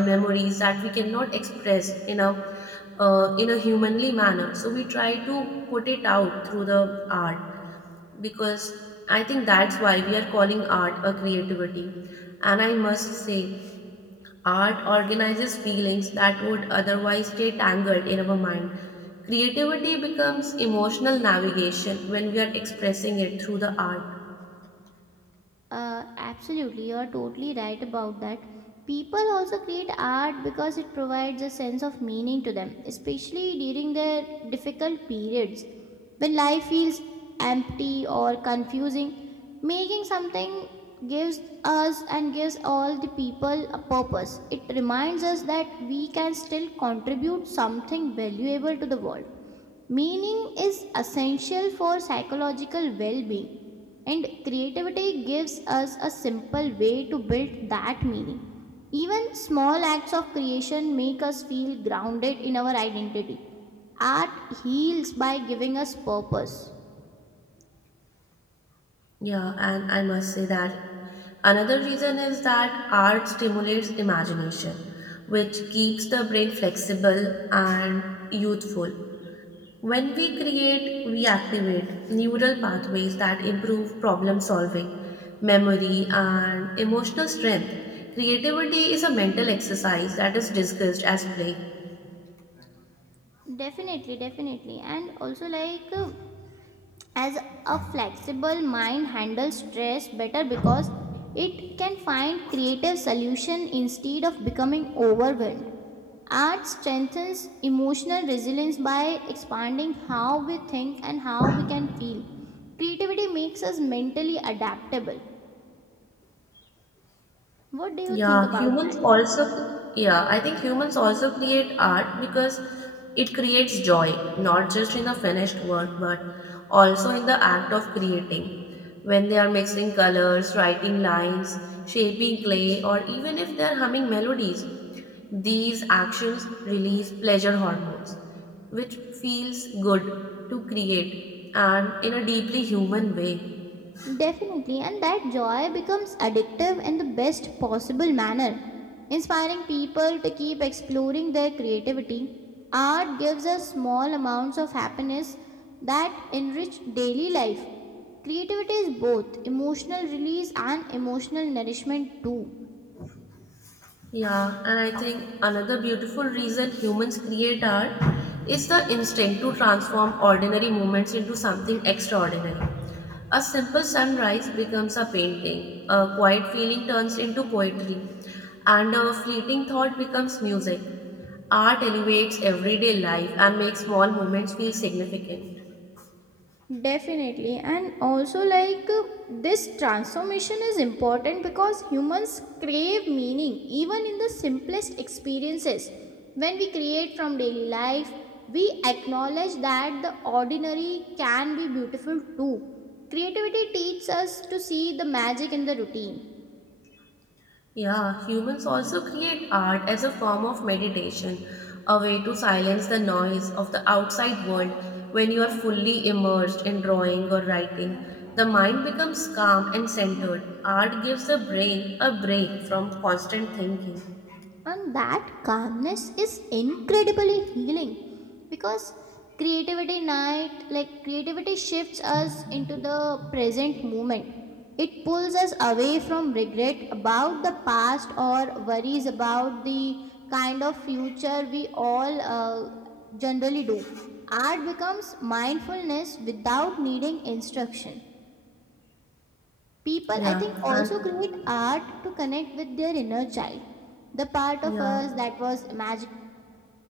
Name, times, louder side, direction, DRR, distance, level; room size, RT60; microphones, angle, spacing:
voice 1, 0.0-7.4 8.1-8.7 9.1-13.5 14.4-18.9 19.3-24.0 69.2-70.8 71.1-78.9 79.8-91.6 97.7-97.8 100.5-100.7 110.1-110.2 111.4-111.6 118.1-119.5 120.0-128.5 129.0-131.6 131.9-134.6 135.3-138.0 138.7-138.9 139.2-140.1 140.5-141.1 141.5-143.4 144.0-144.1 163.0-163.1 164.1-180.8 181.2-185.5 207.8-224.0 232.1-232.4 233.2-233.3 250.1-250.9 254.6-255.0, left 1 dB, 15° left, 4 dB, 1.3 m, -24 dB
voice 2, 25.7-28.4 28.9-35.5 36.2-37.0 37.4-39.1 39.6-40.7 41.0-49.2 49.9-53.5 54.1-58.4 58.9-63.4 64.0-66.7 93.5-96.2 97.2-100.8 101.3-105.6 106.3-112.2 112.8-115.2 117.7-118.9 144.0-148.6 149.1-152.3 152.7-155.3 155.8-157.6 158.2-162.5 186.7-195.9 196.4-198.1 198.5-202.6 203.1-206.2 224.7-228.0 228.6-228.9 229.4-234.3 234.8-239.9 240.3-242.7 243.1-243.8 244.3-248.0 249.9-251.8 252.2-253.6 254.1-256.1, right 2 dB, 15° right, 9 dB, 0.6 m, -27 dB
27.5 x 19.0 x 7.7 m, 2.5 s
head